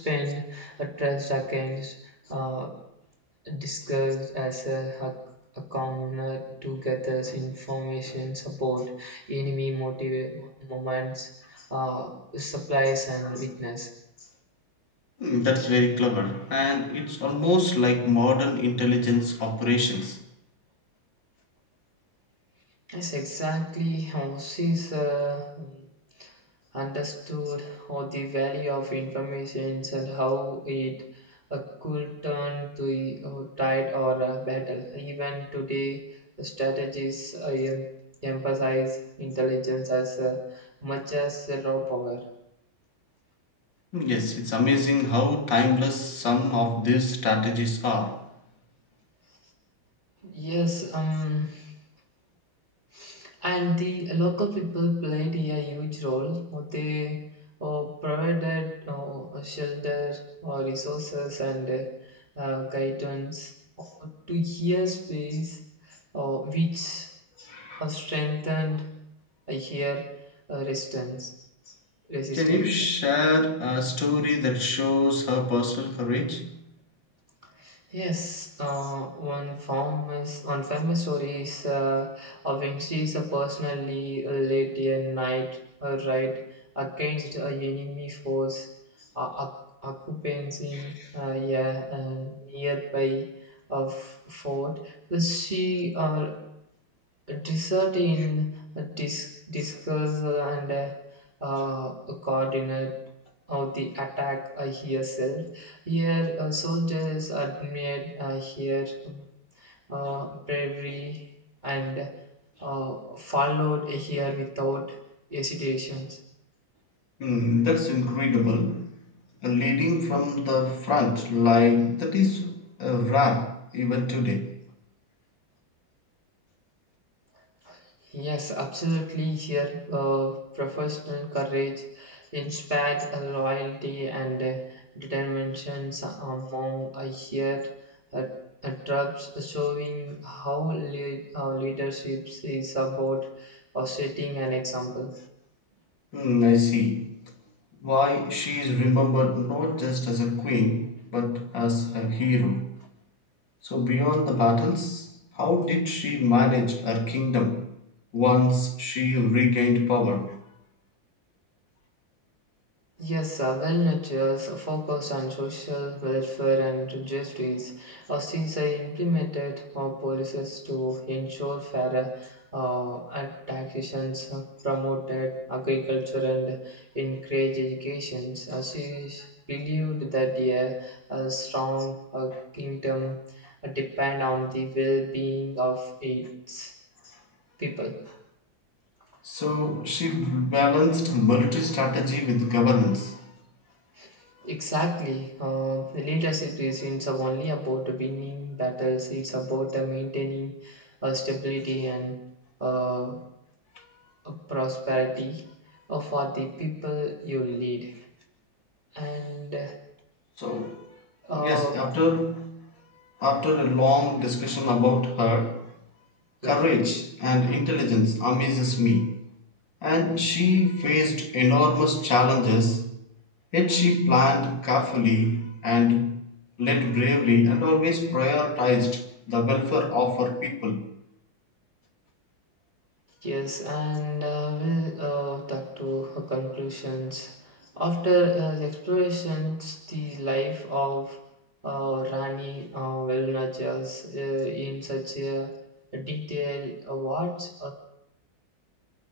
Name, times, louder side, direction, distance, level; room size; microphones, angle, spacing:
voice 1, 0.0-2.0 2.3-2.7 3.4-5.2 5.5-13.9 22.9-25.9 26.2-26.3 26.7-31.0 31.3-36.0 36.4-37.9 38.2-42.2 50.2-51.7 52.9-57.3 57.6-63.5 63.8-65.6 65.9-67.1 67.8-68.9 69.5-70.1 70.5-71.3 72.1-72.6 77.6-86.3 86.7-88.7 89.1-89.5 89.8-93.3 93.7-96.4 97.3-100.9 101.4-102.9 103.5-109.2 109.6-111.2 111.6-112.1 112.6-115.0 115.3-116.2 127.6-127.8 128.1-137.7 138.1-138.3 138.6-145.1 163.0-186.7 187.6-188.2 194.0-194.1 194.4-202.2 202.6-203.2 204.2-205.4 205.9-207.9 208.9-209.7 211.2-211.8 216.4-216.6 233.2-241.2 241.6-245.5 245.9-247.7, equal, 20° right, 3.4 m, -29 dB
voice 2, 15.2-20.2 43.9-48.2 67.4-67.8 72.3-76.5 90.8-90.9 117.2-118.9 119.4-124.6 146.1-147.1 147.8-152.7 153.6-155.1 155.4-157.7 158.1-160.4 189.2-193.3 210.4-210.8 211.3-212.6 213.2-215.7 216.4-219.2 219.8-222.9 223.5-226.2 226.6-230.9, left 3 dB, 65° left, 3.5 m, -23 dB
29.5 x 16.5 x 6.6 m
omnidirectional pair, 2.2 m